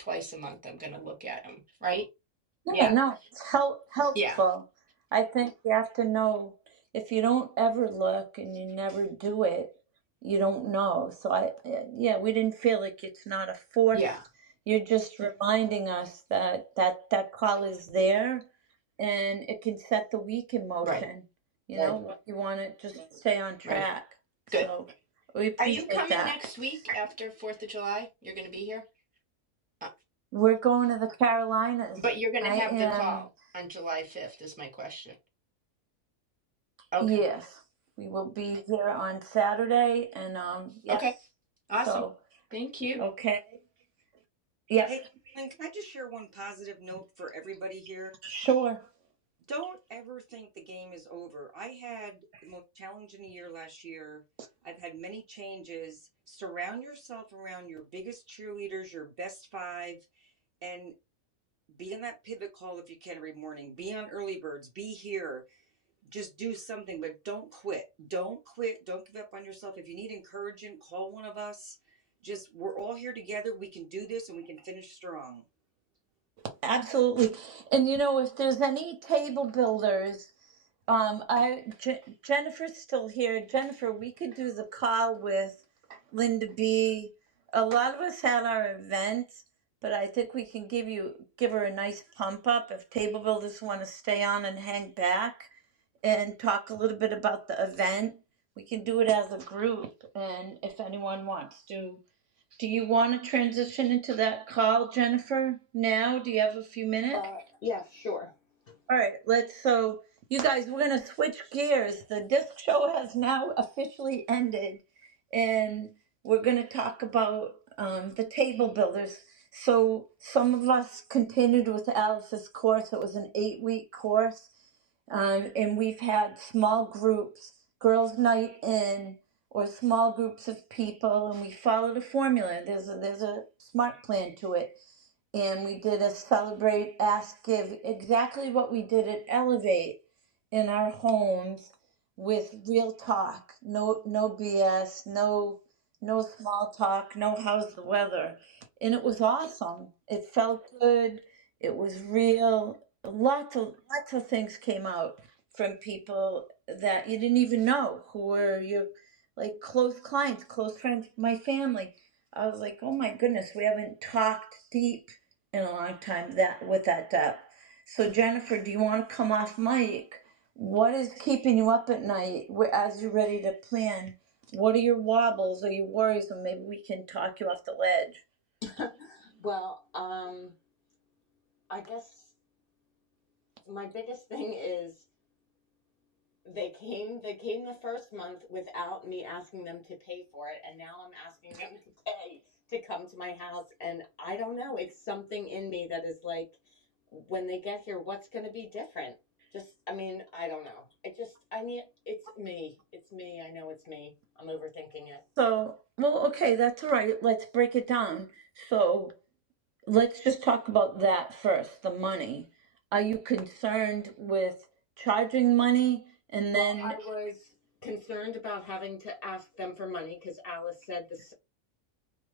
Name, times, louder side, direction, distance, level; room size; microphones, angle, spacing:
voice 1, 0.0-1.5 1.8-2.1 2.7-2.9 4.1-4.4 13.9-14.2 20.8-21.0 21.7-22.0 23.6-23.8 24.5-24.7 25.6-28.8 29.8-29.9 32.0-33.2 33.5-35.1 36.9-37.2 40.9-41.1 41.7-42.0 42.5-43.0, right 3 dB, 10° right, 0.5 m, -32 dB
voice 2, 2.7-4.6 5.1-6.5 6.9-9.7 10.2-14.0 14.7-18.4 19.0-21.2 21.7-24.0 24.6-24.8 25.3-26.3 30.3-32.0 32.4-33.2 37.0-37.6 38.0-41.0 41.9-42.1 43.0-43.4 44.7-44.9 48.2-48.9 76.6-80.2 80.9-85.5 85.9-87.1 87.5-89.2 89.8-95.5 96.0-98.2 98.7-99.9 100.1-102.0 102.6-107.2 108.9-110.0 110.3-114.8 115.3-115.9 116.2-119.2 119.5-124.5 125.1-127.5 127.8-129.2 129.5-134.7 135.3-139.9 140.5-141.7 142.2-145.6 146.0-148.4 148.8-150.6 150.8-151.3 151.6-152.8 153.0-155.2 155.6-156.4 156.7-159.0 159.4-161.9 162.4-165.0 165.5-167.5 167.9-170.1 170.6-174.1 174.5-178.1 191.5-191.7 205.4-208.3 208.6-209.1 209.9-212.5 212.9-214.6 215.0-216.0 216.3-216.9, right 7 dB, 70° right, 0.8 m, -28 dB
voice 3, 45.3-48.1 49.5-54.2 54.6-60.3 60.6-60.9 61.7-65.6 66.0-75.4, right 4 dB, 85° right, 0.5 m, -40 dB
voice 4, 107.1-108.3 108.7-108.8 178.6-180.5 181.7-182.1 183.7-185.0 186.4-191.8 192.1-192.4 192.7-196.4 197.1-199.1 199.5-202.8 203.1-204.1 204.4-205.2 216.5-217.5 217.8-221.3, left 3 dB, 55° left, 0.7 m, -38 dB
2.4 x 2.2 x 3.0 m
omnidirectional pair, 1.5 m